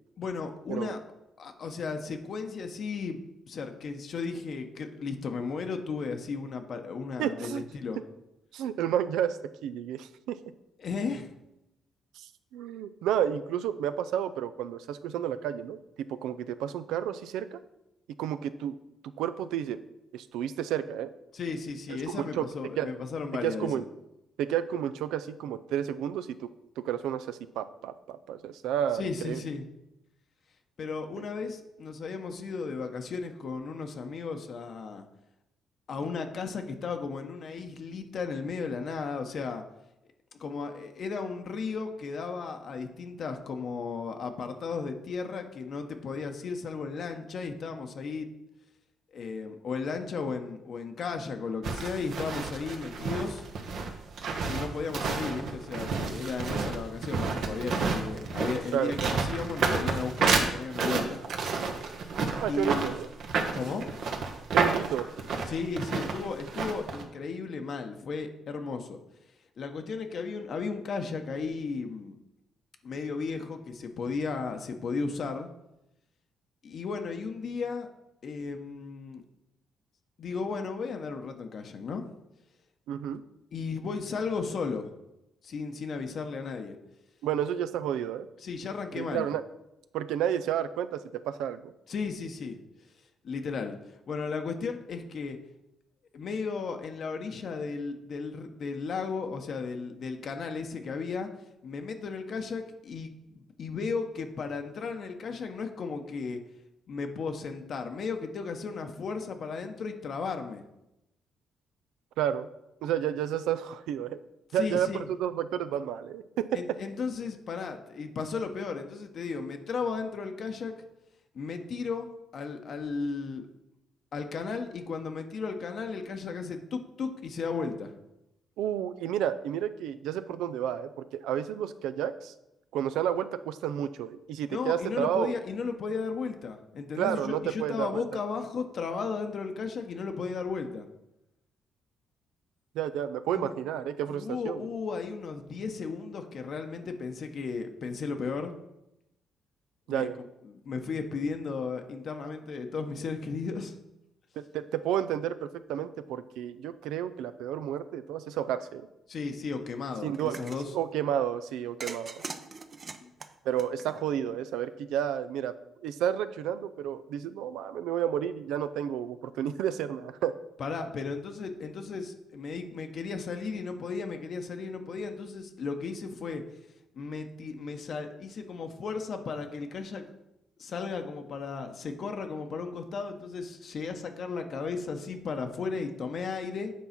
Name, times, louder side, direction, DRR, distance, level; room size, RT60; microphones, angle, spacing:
voice 1, 0.2-1.0 1.4-8.0 10.8-11.3 21.3-23.8 29.0-29.6 30.8-35.1 35.9-39.6 40.4-48.3 49.1-53.4 54.5-61.2 62.5-62.9 63.5-63.9 65.5-69.0 69.6-72.2 72.8-75.5 76.6-77.9 78.2-79.2 80.2-82.0 83.5-85.0 85.4-86.8 88.4-89.3 91.9-92.6 93.2-93.8 94.1-95.4 96.1-101.3 101.6-106.4 106.9-110.6 114.5-115.1 116.5-120.7 121.3-123.5 124.1-127.9 134.5-140.9 143.3-143.5 144.1-148.5 149.9-150.1 150.6-153.7 159.1-160.7 163.0-163.1 170.6-176.4 176.9-180.0 180.6-186.7, left 4 dB, 55° left, 5 dB, 0.8 m, -35 dB
voice 2, 7.2-7.6 8.5-10.4 12.2-17.6 18.2-18.8 19.2-19.8 20.1-21.1 22.1-22.5 22.8-22.9 23.4-23.8 24.4-26.5 26.8-29.4 31.2-31.3 58.7-59.1 62.4-63.1 64.5-65.1 82.9-83.2 87.2-88.3 89.0-89.4 89.9-91.7 112.2-112.5 112.8-114.2 114.5-116.5 128.6-132.3 132.7-135.3 137.0-138.0 142.7-144.6 149.9-150.2 154.4-158.9 160.0-162.2 163.4-165.6 165.8-170.3, right 10 dB, 90° right, 12 dB, 0.4 m, -31 dB
sound 1, 51.6-67.0, right 4 dB, 70° right, 1.2 m, -30 dB
sound 2, 160.1-160.7 161.8-164.3, right 4 dB, 40° right, 0.6 m, -41 dB
8.3 x 3.9 x 5.8 m, 0.89 s
cardioid pair, 90°, 0 cm